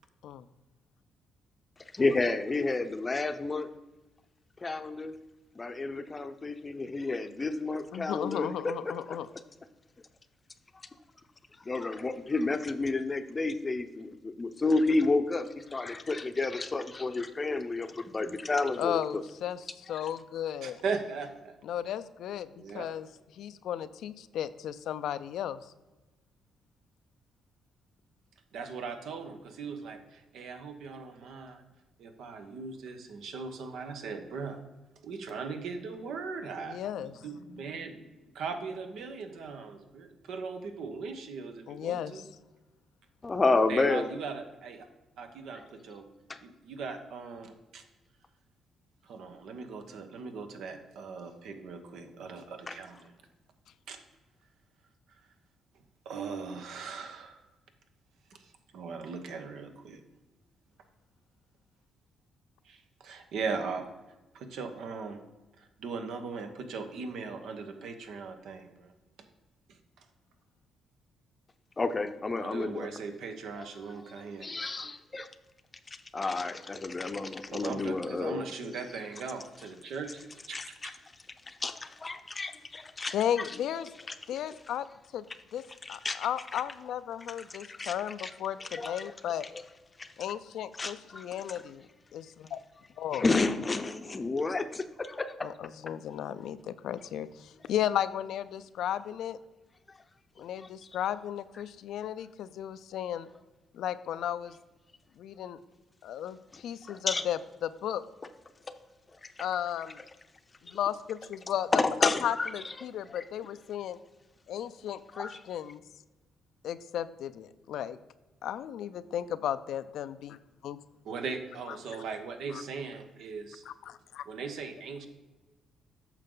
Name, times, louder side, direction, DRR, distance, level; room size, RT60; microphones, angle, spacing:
voice 1, 1.9-3.7 4.6-5.1 5.5-9.4 11.6-19.2 43.2-44.1 46.3-46.4 52.7-52.8 71.8-72.9 73.6-73.7 74.4-75.3 75.9-78.8 80.5-80.9 81.5-83.6 84.1-84.6 85.8-86.2 86.5-86.6 87.4-88.3 88.6-89.1 89.4-89.6 90.0-90.1 90.8-91.6 93.1-95.5 106.5-107.2 109.1-109.5 110.7-110.8 111.7-112.9 113.2-113.3 115.1-115.4, left 3 dB, 25° left, 9 dB, 0.6 m, -31 dB
voice 2, 7.9-9.3 18.8-19.6 19.9-20.8 21.6-23.1 23.3-25.6 36.6-37.1 41.7-42.2 83.1-83.9 84.3-84.9 85.1-85.3 85.5-85.6 85.9-89.5 90.2-91.8 92.1-92.6 93.0-93.2 95.4-99.4 100.4-103.3 103.7-104.6 105.2-105.6 106.0-108.0 109.4-110.0 110.6-111.7 112.0-114.0 114.5-115.8 116.6-118.0 118.4-120.4 120.6-120.8 122.5-122.6 123.7-124.2, left 10 dB, 75° left, 13 dB, 0.4 m, -34 dB
voice 3, 20.6-21.6 22.6-22.9 28.5-31.6 32.0-34.6 35.0-42.3 43.7-44.9 45.2-46.1 46.4-47.8 49.0-53.1 53.9-54.0 55.1-55.3 56.0-57.4 58.3-60.0 62.6-63.9 64.3-65.2 65.6-68.9 69.7-70.1 72.4-74.5 77.5-80.9 121.0-123.6 124.2-125.1, right 5 dB, 75° right, 6 dB, 1.1 m, -39 dB
9.0 x 6.4 x 3.9 m, 1.1 s
cardioid pair, 90°, 0 cm